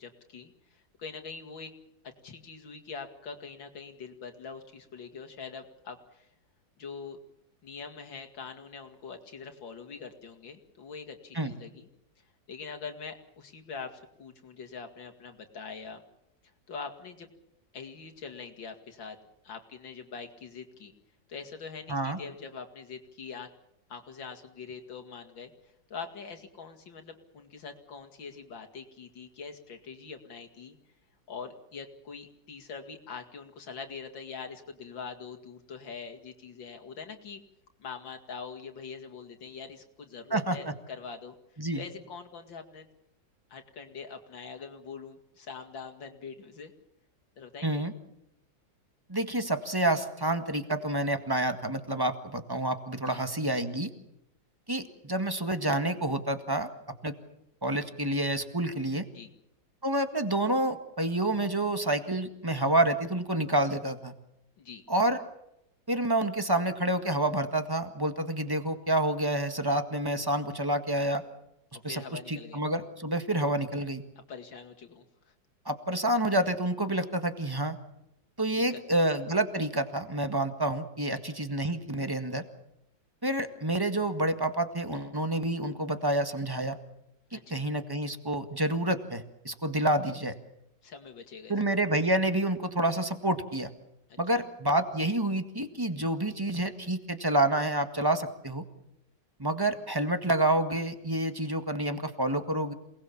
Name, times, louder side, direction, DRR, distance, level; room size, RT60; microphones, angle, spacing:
voice 1, 0.0-1.7 2.0-6.3 6.8-7.2 7.6-11.9 12.5-16.0 16.7-17.3 17.7-19.2 19.4-20.9 21.3-23.5 23.9-25.5 25.9-30.8 31.3-37.4 37.8-41.3 41.8-42.9 43.5-46.7 47.4-47.9 53.1-53.2 59.1-59.3 64.6-64.8 71.7-72.6 74.3-75.1 78.7-79.0 81.1-81.2 87.3-87.6 90.8-91.6 94.1-94.2, left 5 dB, 90° left, 5 dB, 2.9 m, -43 dB
voice 2, 40.3-40.7 41.6-41.8 47.6-47.9 49.1-53.9 54.7-56.7 57.0-57.1 57.6-59.1 59.8-64.1 64.9-65.2 65.9-71.2 71.8-74.0 75.7-77.8 78.4-82.4 83.2-86.8 87.3-90.3 91.5-93.7 94.2-98.6 99.4-102.7, right 1 dB, 10° right, 8 dB, 1.6 m, -28 dB
27.5 x 20.0 x 7.2 m, 0.82 s
omnidirectional pair, 2.0 m